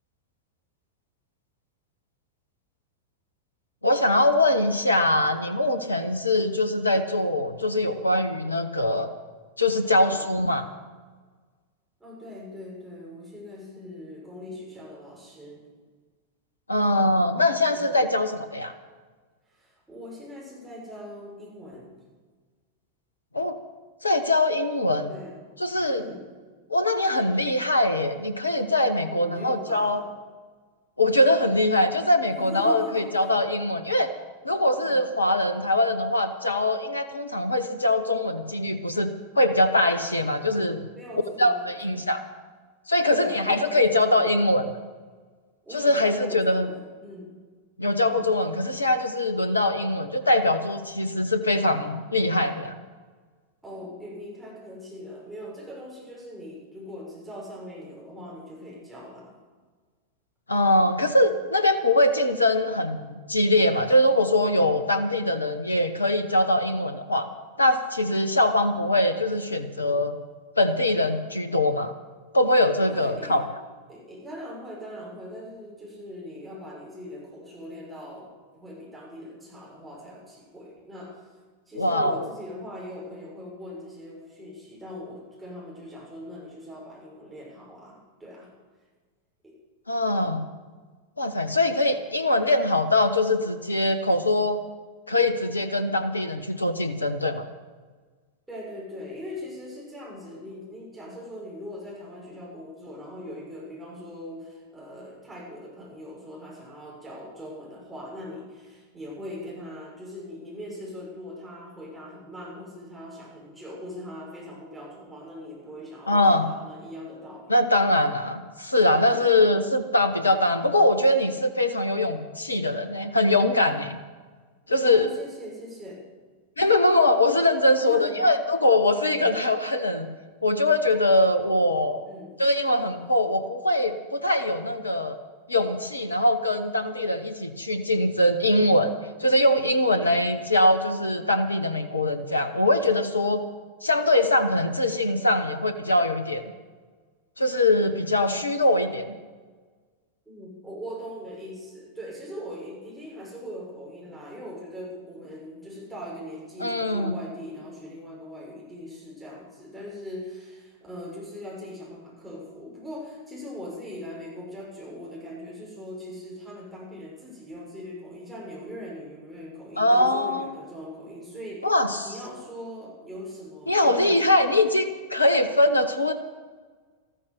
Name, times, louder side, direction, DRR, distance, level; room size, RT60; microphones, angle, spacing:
voice 1, 3.8-9.1 9.6-10.7 16.7-18.7 23.3-23.6 24.0-25.1 25.6-26.0 26.7-30.0 31.0-34.1 34.4-40.8 41.4-42.2 42.9-44.7 45.7-46.7 47.8-52.8 60.5-67.3 67.6-70.2 70.6-71.9 72.3-73.4 81.8-82.2 89.9-90.5 91.2-94.6 95.1-97.4 116.1-116.5 117.5-124.0 124.7-125.1 126.6-130.1 130.4-132.0 132.4-135.2 135.5-138.9 139.2-143.4 143.8-146.4 147.4-149.2 156.6-157.2 169.8-170.5 171.6-172.2 173.7-176.1, left 1 dB, 80° left, 10 dB, 1.0 m, -22 dB
voice 2, 12.0-15.6 17.7-18.0 19.5-21.9 25.1-25.5 25.9-26.2 29.1-30.1 32.4-33.3 34.8-35.0 40.9-42.1 43.2-44.3 45.6-47.3 48.1-48.3 53.6-59.3 72.9-73.4 73.9-81.2 81.7-88.5 89.4-89.6 98.5-117.5 119.1-119.3 124.8-126.0 127.8-128.3 129.1-129.3 132.0-132.4 150.3-171.7 172.0-174.6, left 1 dB, 10° right, -5 dB, 6.4 m, -40 dB
13.5 x 13.5 x 6.6 m, 1.4 s
figure-of-eight pair, 90°, 0 cm